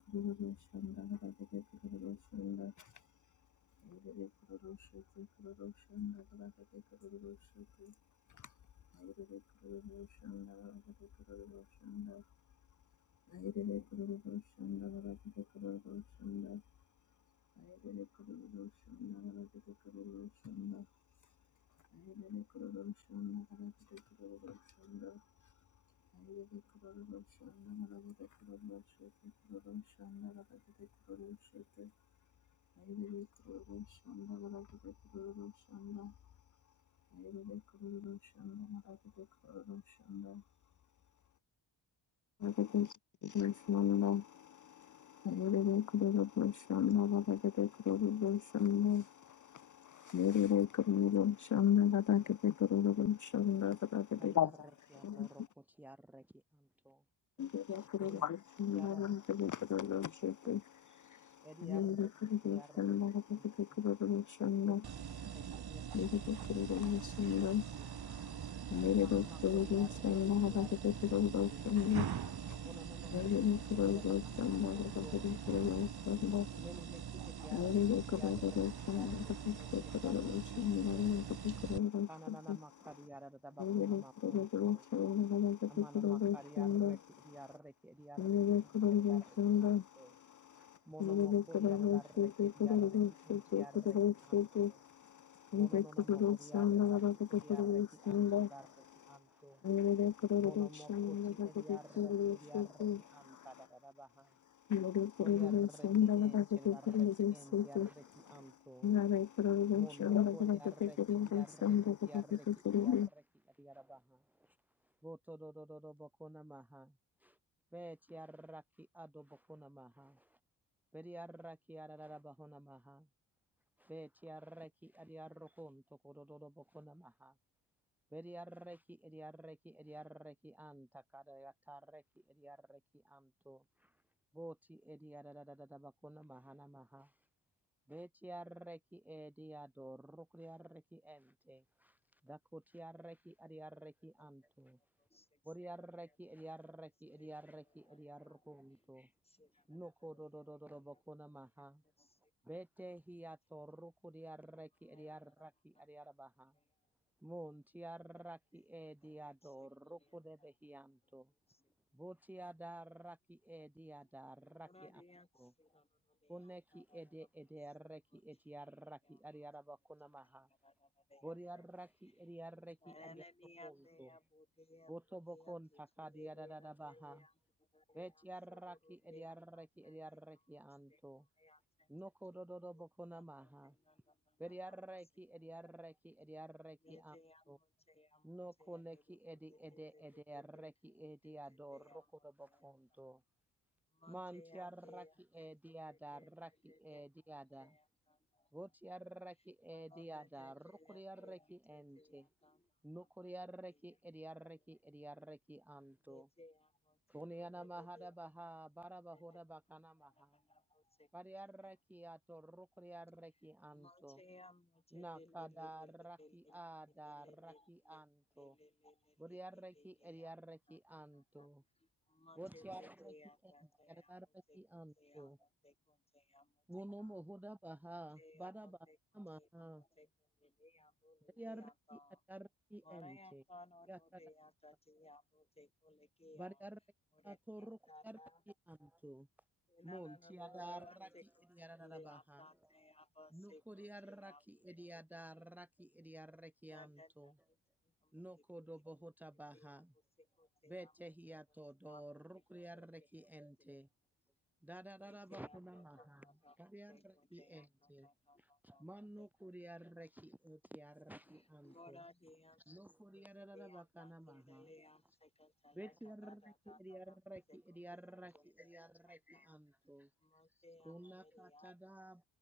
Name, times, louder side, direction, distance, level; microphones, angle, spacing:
voice 1, 0.0-3.0 3.8-7.9 8.3-8.5 8.9-12.2 13.3-16.6 17.6-20.9 21.9-25.2 26.1-31.9 32.8-36.1 37.1-40.4 42.4-55.5 57.4-64.8 65.2-65.5 65.9-72.7 73.1-76.7 77.5-82.6 83.6-87.3 88.2-98.5 99.1-99.2 99.6-103.6 104.5-107.9 108.3-113.1, left 10 dB, 40° left, 0.6 m, -36 dB
voice 2, 54.2-54.5 54.9-57.0 58.0-58.3 58.7-59.0 61.4-62.1 62.4-62.8 64.7-64.8 65.3-65.8 66.1-66.2 66.8-66.9 67.4-67.6 69.0-70.1 70.4-71.2 71.5-71.6 72.6-73.3 73.8-74.4 74.7-75.2 76.6-77.8 78.1-78.6 78.9-79.2 79.6-79.7 80.0-80.1 80.5-80.7 80.9-81.1 82.1-84.5 84.7-84.8 85.7-87.0 87.2-88.4 89.1-89.7 90.0-90.1 90.5-92.3 92.6-93.0 93.3-94.0 94.3-94.7 95.5-97.1 97.4-98.2 98.5-98.7 98.9-99.7 100.4-104.4 105.2-108.9 109.7-111.8 112.1-113.0 113.6-114.6 114.8-117.4 117.7-120.4 120.9-123.1 123.8-127.3 128.1-134.0 134.3-137.3 137.9-144.8 145.4-149.1 149.7-151.8 152.4-156.5 157.2-161.3 161.9-165.0 165.4-165.5 166.3-170.5 171.2-173.2 173.6-174.1 174.9-177.2 177.9-181.3 181.9-183.8 184.4-187.2 187.5-187.6 188.2-193.2 194.1-197.8 198.5-202.3 202.8-206.3 207.1-210.4 211.1-214.2 214.9-218.6 219.2-221.6 222.4-223.1 223.4-223.5 223.9-225.4 226.7-228.8 229.1-229.8 231.4-232.0 232.3-233.4 233.9-234.2 236.3-236.8 237.2-237.8 238.0-238.2 238.7-239.3 239.8-242.4 243.3-247.3 248.1-249.9 250.7-253.9 254.6-258.1 258.4-262.0 262.7-264.7 265.7-270.1 270.5-272.2, right 1 dB, 5° right, 1.6 m, -52 dB
sound 1, 64.8-81.8, right 8 dB, 55° right, 1.5 m, -44 dB
voice 3, 145.0-145.4 145.7-145.8 147.2-147.3 147.9-148.4 149.2-149.8 152.0-152.3 154.9-155.2 155.8-155.9 159.2-159.9 160.4-160.5 161.5-161.7 164.4-167.0 168.1-168.2 168.5-168.6 169.0-169.2 170.6-171.6 172.8-174.9 175.3-177.3 177.7-178.1 178.5-180.0 180.9-181.0 181.4-181.9 182.3-182.4 183.1-183.2 183.6-184.4 186.8-189.2 189.5-190.6 191.2-192.1 192.5-192.6 193.0-193.1 193.9-195.5 195.9-196.3 196.7-197.0 197.3-198.5 199.7-202.7 203.0-203.1 204.4-204.6 205.0-205.1 206.1-208.1 209.1-209.4 210.2-211.1 213.7-216.6 217.0-218.0 218.4-220.3 220.7-221.5 222.1-224.1 224.5-224.6 225.0-226.5 227.0-227.1 227.9-229.0 229.3-230.1 230.4-232.2 232.8-236.6 237.2-238.4 239.7-241.2 241.8-244.4 246.7-247.6 248.0-248.1 249.5-249.8 250.4-250.9 251.8-252.0 252.7-252.9 253.6-253.7 255.0-256.6 256.9-258.9 259.2-259.3 259.6-259.7 261.3-262.6 263.2-267.2 267.5-267.6 268.3-269.6 270.2-272.1, left 2 dB, 15° left, 4.9 m, -62 dB
wide cardioid pair, 125°, 45 cm